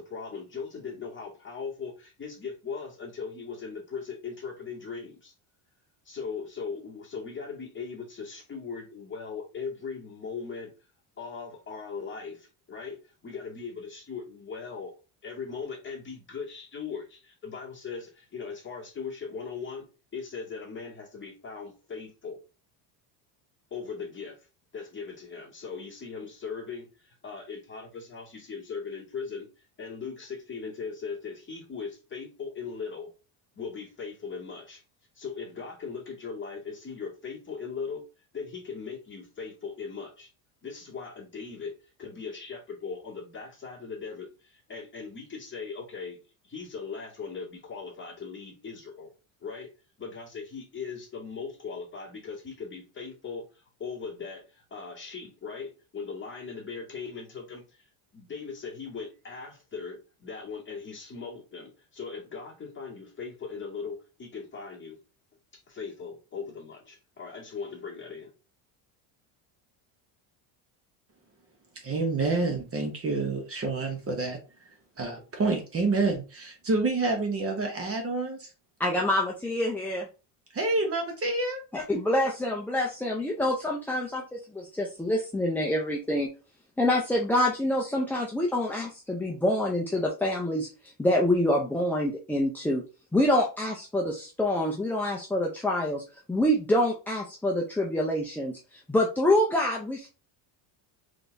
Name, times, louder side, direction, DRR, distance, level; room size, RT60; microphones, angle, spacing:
voice 1, 0.0-5.3 6.0-10.7 11.2-14.9 15.2-19.9 20.1-22.4 23.7-24.5 24.7-33.1 33.5-34.8 35.1-38.0 38.3-40.3 40.6-46.2 46.4-49.1 49.4-49.7 50.0-57.9 58.1-65.0 65.5-68.3, left 5 dB, 25° left, -3 dB, 2.0 m, -39 dB
voice 2, 71.8-74.4 75.0-78.5 80.5-81.6, right 3 dB, 25° right, 3 dB, 1.1 m, -28 dB
voice 3, 78.8-80.1 81.7-86.3 86.8-92.8 93.1-96.0 96.3-100.1, left 1 dB, 5° left, -2 dB, 0.4 m, -26 dB
3.8 x 3.4 x 3.9 m, 0.33 s
cardioid pair, 135°, 50 cm